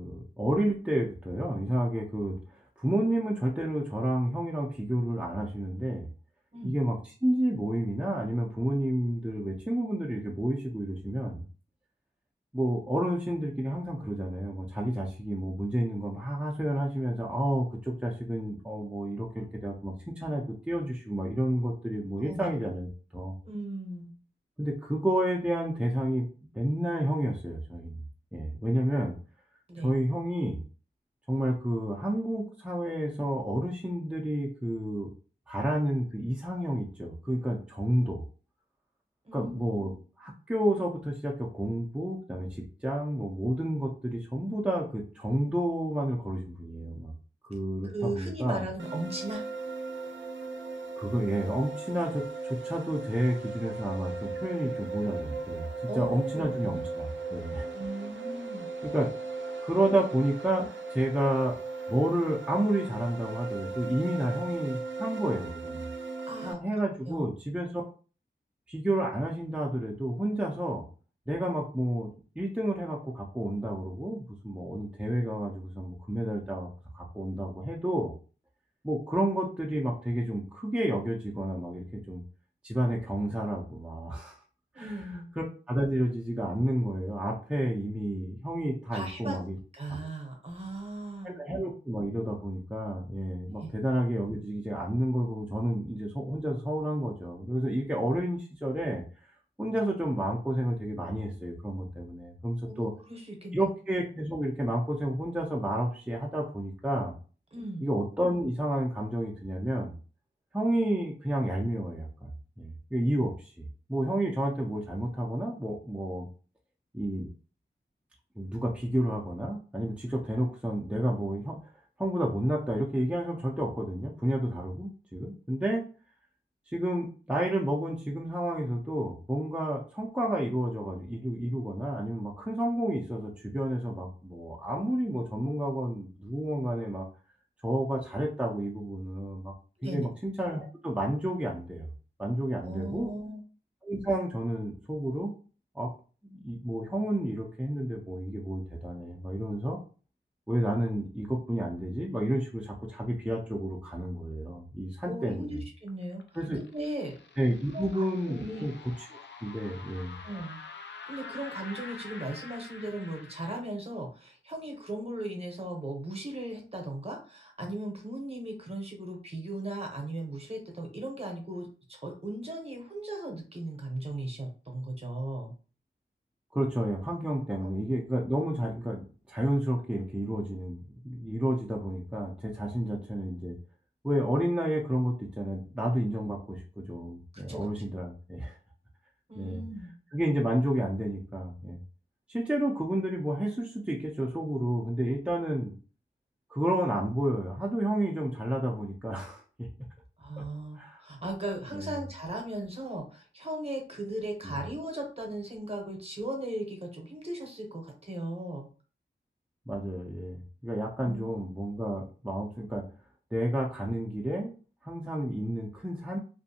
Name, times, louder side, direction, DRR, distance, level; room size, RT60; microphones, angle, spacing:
voice 1, 0.0-2.4 2.8-6.1 6.6-11.4 12.5-23.4 24.6-26.3 26.5-27.9 28.3-29.1 29.8-30.6 31.3-35.1 35.5-38.2 39.3-39.9 40.2-47.1 47.4-48.6 51.0-55.7 55.9-57.6 58.8-59.1 59.6-61.6 61.9-65.9 66.4-67.8 68.7-70.8 71.3-76.7 76.9-78.1 78.8-82.2 82.6-84.4 84.8-85.1 85.4-89.6 91.2-99.0 99.6-102.9 103.5-107.1 107.8-109.9 110.5-112.3 112.6-116.3 116.9-117.3 118.4-121.6 122.0-125.8 126.7-137.1 137.6-139.5 139.8-141.9 142.2-143.1 143.8-145.3 145.7-145.9 146.2-149.8 150.5-155.6 156.4-156.6 157.4-158.7 159.0-159.1 159.4-160.2 176.5-180.8 181.0-183.5 184.0-188.6 189.4-189.6 190.1-191.8 192.3-195.7 196.5-199.7 200.7-201.0 201.7-202.0 204.4-204.6 209.7-212.8 213.3-214.5 214.8-216.2, right 1 dB, 5° right, -3 dB, 0.4 m, -30 dB
voice 2, 22.2-22.5 23.4-24.1 29.7-29.9 39.2-39.9 47.8-49.4 55.9-56.8 57.7-58.7 66.2-66.6 67.1-67.3 84.7-85.3 88.9-89.4 89.7-91.4 93.5-93.7 102.7-103.7 107.5-107.9 139.8-140.1 142.6-143.4 155.1-157.2 157.7-158.7 160.2-160.6 161.1-175.5 177.6-177.7 182.7-183.0 187.3-187.6 189.3-189.9 200.2-208.7 211.0-211.3, right 1 dB, 30° right, 2 dB, 0.8 m, -37 dB
sound 1, 48.8-66.5, right 4 dB, 70° right, 0.5 m, -38 dB
sound 2, 155.9-163.6, left 4 dB, 60° left, 0.4 m, -46 dB
2.5 x 2.2 x 2.7 m, 0.37 s
wide cardioid pair, 80°, 20 cm